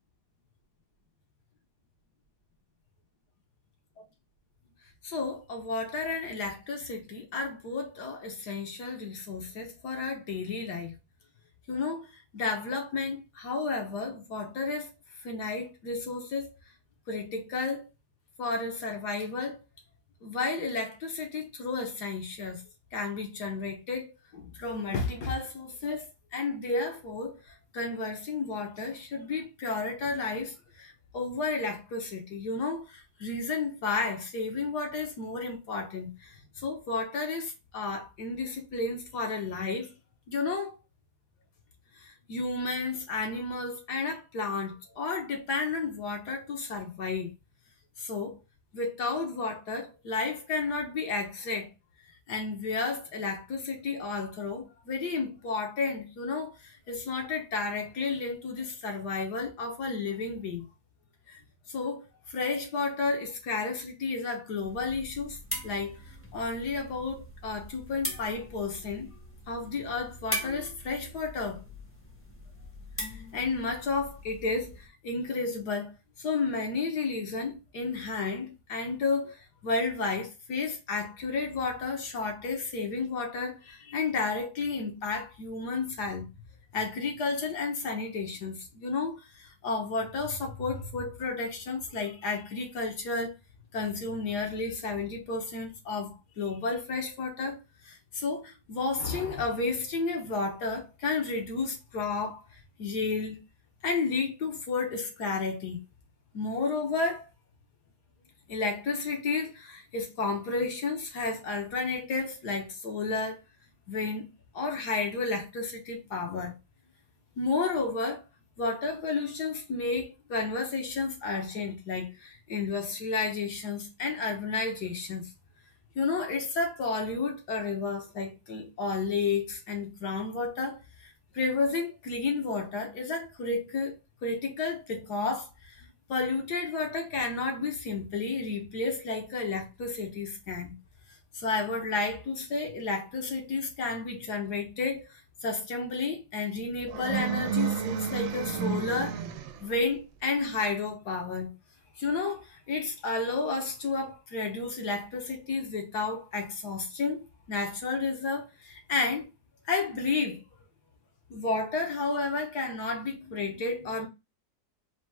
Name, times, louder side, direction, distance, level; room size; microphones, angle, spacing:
voice 1, 5.0-11.0 11.7-14.9 15.2-16.5 17.1-17.9 18.4-19.6 20.2-22.6 22.9-39.9 40.3-40.8 42.0-47.3 48.0-48.4 48.7-51.7 52.3-60.7 61.3-61.4 61.7-65.4 65.6-69.1 69.5-71.6 73.1-86.3 86.7-93.3 93.7-97.6 97.8-103.4 103.8-105.8 106.3-107.3 108.5-113.4 113.9-114.3 114.5-116.5 117.4-118.2 118.6-125.3 125.9-134.0 134.2-140.7 141.3-149.2 149.6-151.5 152.0-159.3 159.7-160.4 161.3-164.1, left 4 dB, 65° left, 1.5 m, -32 dB
sound 1, 64.6-74.9, equal, 10° left, 0.7 m, -41 dB
sound 2, 146.9-149.8, right 7 dB, 85° right, 1.4 m, -31 dB
4.3 x 2.8 x 3.3 m
omnidirectional pair, 2.0 m